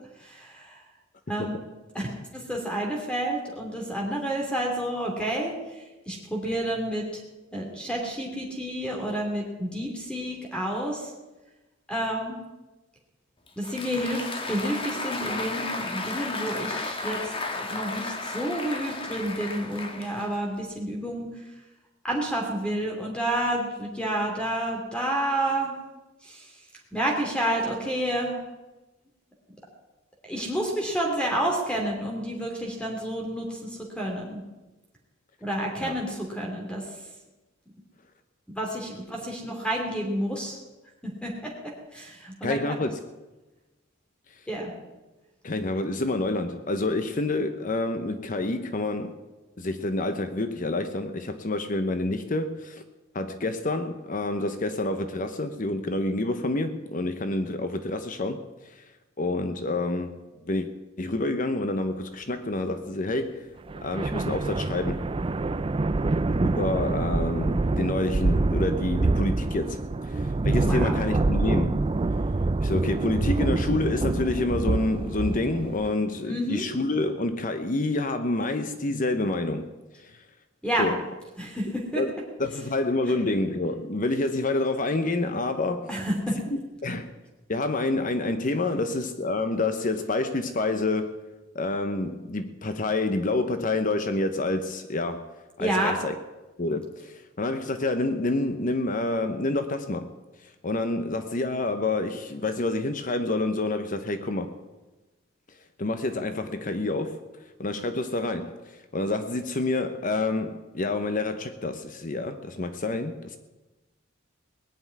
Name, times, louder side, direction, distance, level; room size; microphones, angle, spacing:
voice 1, 0.2-0.8 1.3-1.6 2.3-5.5 6.1-7.2 7.5-11.1 11.9-12.4 13.6-17.3 17.6-21.3 22.0-25.8 26.2-26.5 26.9-28.4 30.2-34.4 35.4-36.8 38.5-40.6 41.2-41.5 41.9-42.6 44.5-44.7 70.7-71.0 76.3-76.6 80.6-80.9 81.4-82.0 85.9-86.4 95.6-95.9, right 1 dB, 5° left, 2.6 m, -29 dB
Applause, 13.5-20.6, left 3 dB, 30° left, 1.5 m, -33 dB
voice 2, 42.4-43.0 45.4-49.2 49.6-52.8 53.1-58.8 59.2-60.2 60.4-60.7 61.0-63.5 63.8-65.1 66.4-71.9 72.6-79.7 80.0-80.2 80.8-81.1 82.0-86.0 86.5-87.1 87.5-91.2 91.5-95.3 95.6-96.2 96.6-100.1 100.4-104.6 105.8-107.2 107.6-113.4, left 2 dB, 45° left, 0.9 m, -28 dB
sound 1, 63.7-75.9, right 2 dB, 25° right, 0.4 m, -26 dB
19.0 x 7.0 x 9.5 m
head